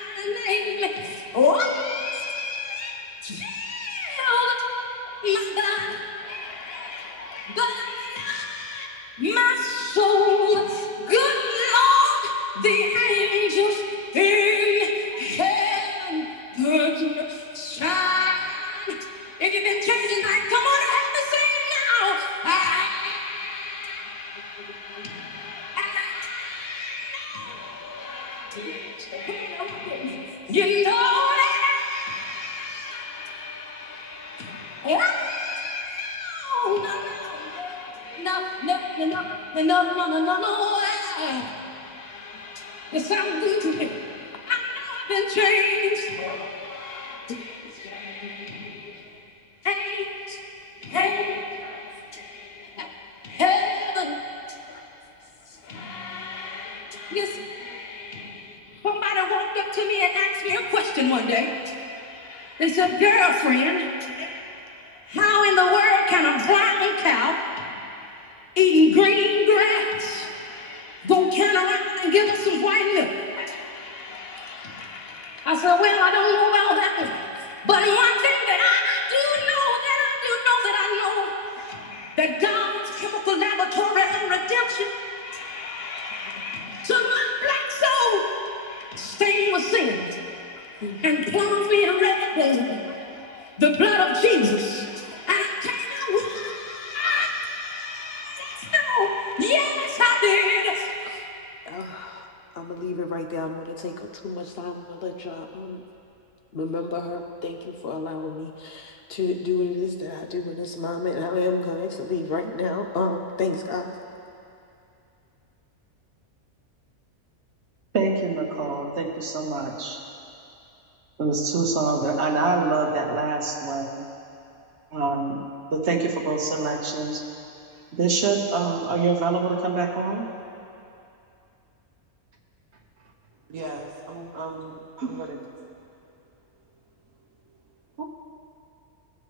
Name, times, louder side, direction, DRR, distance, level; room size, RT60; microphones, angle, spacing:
voice 1, 0.0-49.1 49.6-50.4 50.8-54.8 55.6-68.1 68.6-101.2 101.7-102.3 102.6-105.8 106.5-113.9, left 4 dB, 65° left, 4 dB, 0.6 m, -24 dB
voice 2, 117.9-120.0 121.2-124.0 124.9-125.4 125.7-127.2 127.9-130.3 135.0-135.1, right 3 dB, 50° right, 1 dB, 1.2 m, -25 dB
voice 3, 133.5-135.4 138.0-138.1, right 2 dB, 75° right, -1 dB, 1.4 m, -36 dB
18.0 x 7.0 x 3.1 m, 2.7 s
omnidirectional pair, 1.5 m